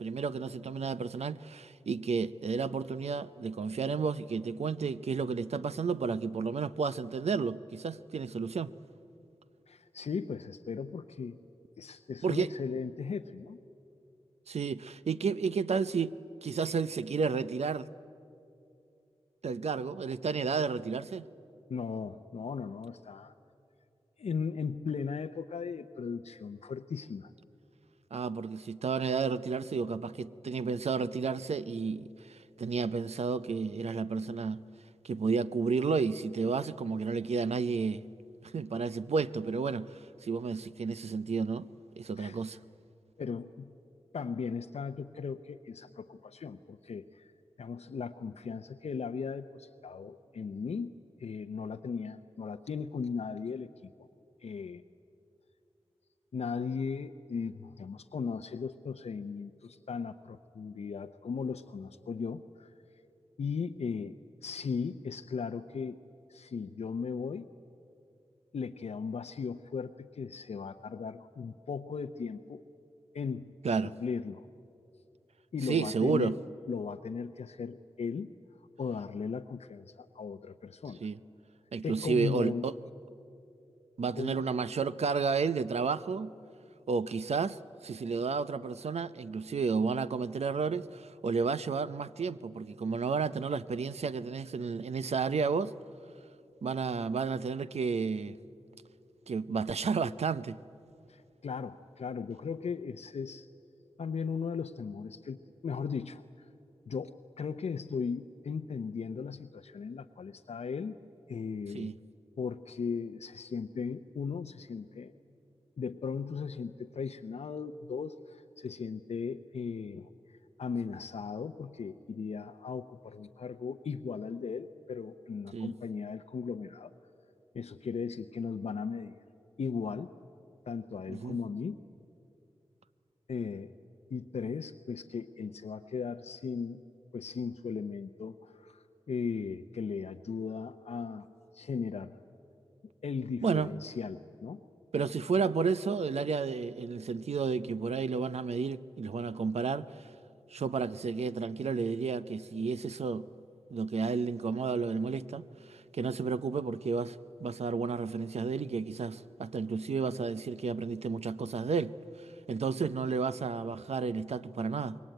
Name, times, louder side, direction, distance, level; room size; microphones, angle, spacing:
voice 1, 0.0-8.7 12.2-12.5 14.5-16.1 16.4-17.9 19.4-21.3 28.1-34.6 35.0-38.0 38.4-41.7 42.0-42.6 73.6-73.9 75.6-76.4 81.0-81.2 81.7-82.7 84.0-86.3 86.9-95.7 96.6-98.4 99.3-100.6 111.7-111.9 125.5-125.8 131.1-131.4 143.4-143.7 144.9-150.1 150.5-153.3 153.7-161.9 162.2-165.0, right 5 dB, 80° right, 0.6 m, -32 dB
voice 2, 9.7-11.4 11.8-13.6 21.7-23.3 24.2-27.3 42.2-42.4 43.2-43.7 44.1-47.3 47.6-50.9 51.2-53.7 54.4-54.8 56.3-62.7 63.4-66.0 66.3-67.5 68.5-72.6 73.1-74.5 75.5-76.4 76.7-78.3 78.8-81.0 81.8-82.7 84.1-84.5 101.1-103.5 104.0-106.5 106.9-111.0 111.3-111.9 112.4-115.1 115.8-120.1 120.6-126.9 127.5-129.1 129.6-130.1 130.7-131.8 133.3-133.7 134.1-136.8 137.1-141.3 141.5-142.1 143.0-144.6, left 5 dB, 85° left, 0.6 m, -37 dB
26.5 x 22.0 x 9.2 m
wide cardioid pair, 80°, 11 cm